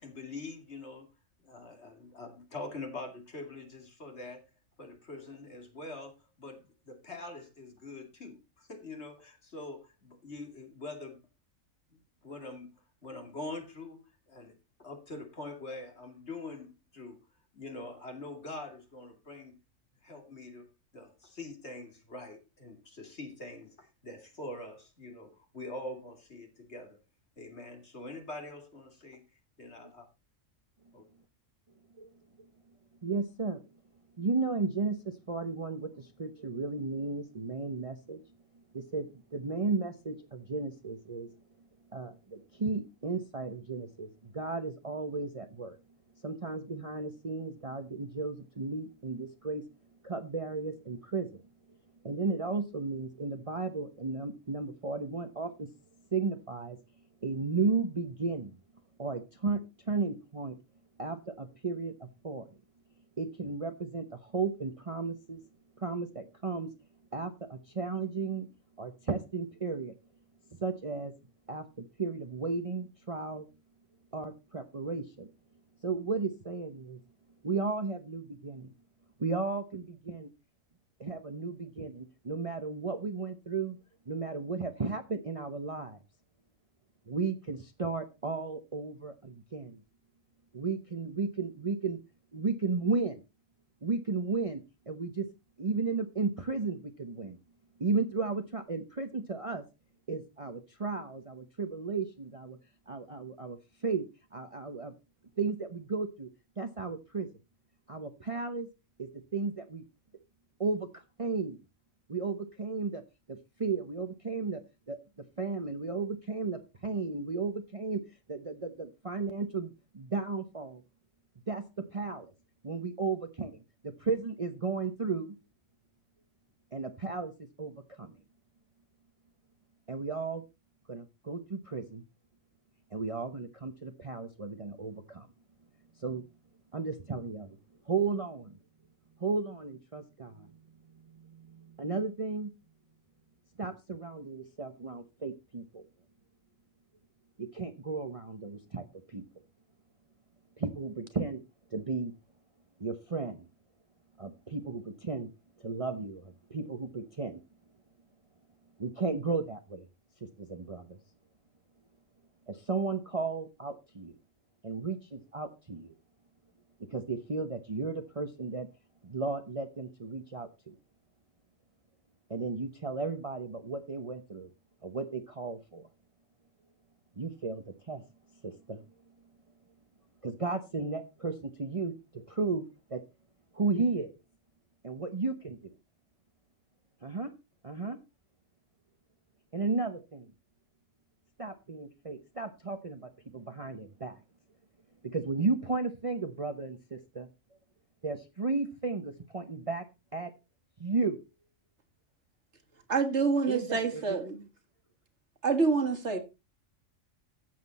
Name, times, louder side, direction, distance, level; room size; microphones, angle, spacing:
voice 1, 0.0-1.1 1.4-4.4 4.8-6.1 6.4-11.2 11.9-12.7 13.0-17.2 17.5-19.6 20.0-27.0 27.4-29.3 29.6-30.0 30.9-31.0, left 2 dB, 55° left, 2.9 m, -44 dB
voice 2, 33.0-33.6 34.2-38.2 38.7-41.4 41.9-45.8 46.2-49.7 50.0-51.4 52.0-55.7 56.1-56.8 57.2-58.6 59.0-60.6 61.0-62.5 63.2-65.4 65.8-66.7 67.1-68.5 68.8-69.9 70.6-71.1 71.5-73.5 74.1-75.3 75.8-77.0 77.4-78.7 79.2-80.3 81.0-83.8 84.1-86.0 87.1-89.8 90.5-92.0 92.3-93.2 93.8-94.6 94.9-95.3 95.6-97.4 97.8-99.6 100.1-102.6 102.9-104.9 105.4-106.3 106.6-107.3 107.9-108.7 109.0-109.8 110.6-111.6 112.1-113.0 113.3-114.6 114.9-118.0 118.3-120.8 121.5-122.3 122.6-125.4 126.7-127.3 127.6-128.2 129.9-130.4 130.9-132.0 132.9-135.3 136.0-136.2 136.7-137.6 137.9-138.6 139.2-142.5 143.6-145.9 147.4-149.2 150.6-151.4 151.7-152.1 152.8-153.5 154.2-155.3 155.6-157.4 158.8-159.9 160.2-161.0 162.5-164.2 164.6-165.9 166.8-168.7 169.0-170.8 172.3-174.5 174.8-175.9 177.2-178.0 178.4-178.8 180.2-183.0 183.5-184.1 184.8-185.7 187.0-187.3 187.6-188.0 189.5-190.3 191.4-194.2 195.0-197.3 198.0-199.8 200.1-200.3 200.8-201.2 203.5-204.2, right 4 dB, 30° right, 0.9 m, -34 dB
voice 3, 202.9-204.4 205.4-206.2, right 4 dB, 60° right, 2.0 m, -27 dB
14.0 x 7.8 x 4.2 m
omnidirectional pair, 1.4 m